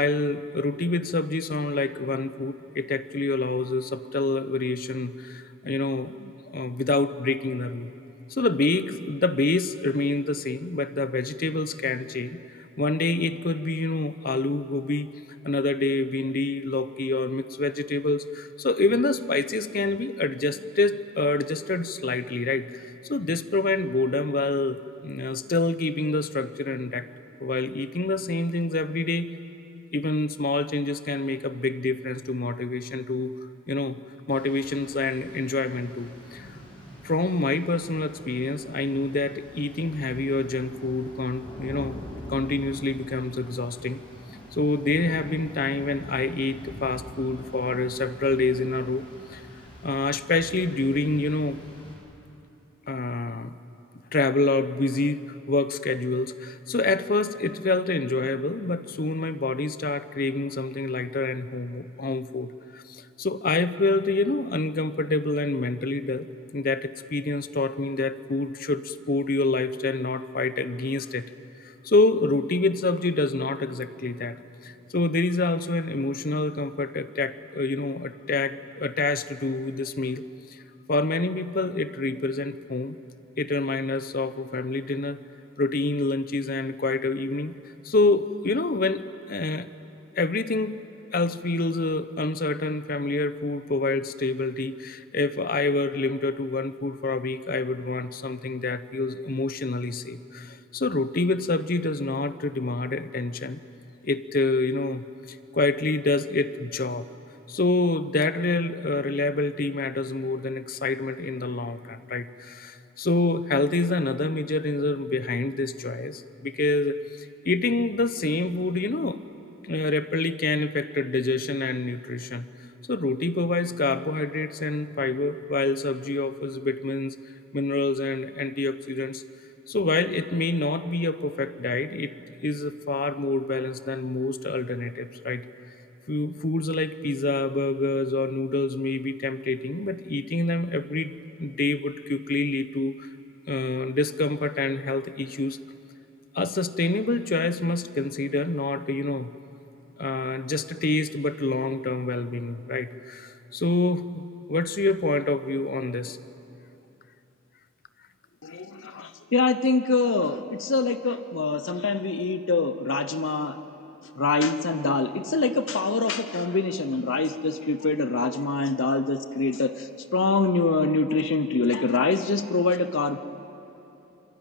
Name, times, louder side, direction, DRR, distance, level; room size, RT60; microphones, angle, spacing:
voice 1, 0.0-7.9 8.3-15.1 15.4-27.0 27.4-29.4 29.9-33.3 33.7-34.0 34.3-36.6 37.0-42.0 42.3-44.0 44.5-49.4 49.8-51.6 52.9-53.6 54.1-66.3 66.5-71.2 71.8-74.4 74.6-80.2 80.5-80.6 80.9-83.0 83.4-85.2 85.6-87.6 87.8-89.0 89.3-89.7 90.1-90.7 91.1-103.6 104.0-107.0 107.5-119.2 119.6-122.5 122.9-127.2 127.5-129.2 129.7-132.1 132.4-135.4 136.1-141.1 141.4-143.1 143.5-145.6 146.3-149.3 150.0-154.2 154.5-156.2, left 2 dB, 50° left, 13 dB, 0.8 m, -27 dB
Rain, 34.3-51.9, equal, 25° left, 5.9 m, -45 dB
voice 2, 158.4-163.6 164.2-173.2, left 3 dB, 80° left, 11 dB, 0.8 m, -25 dB
27.0 x 23.0 x 9.1 m, 2.9 s
head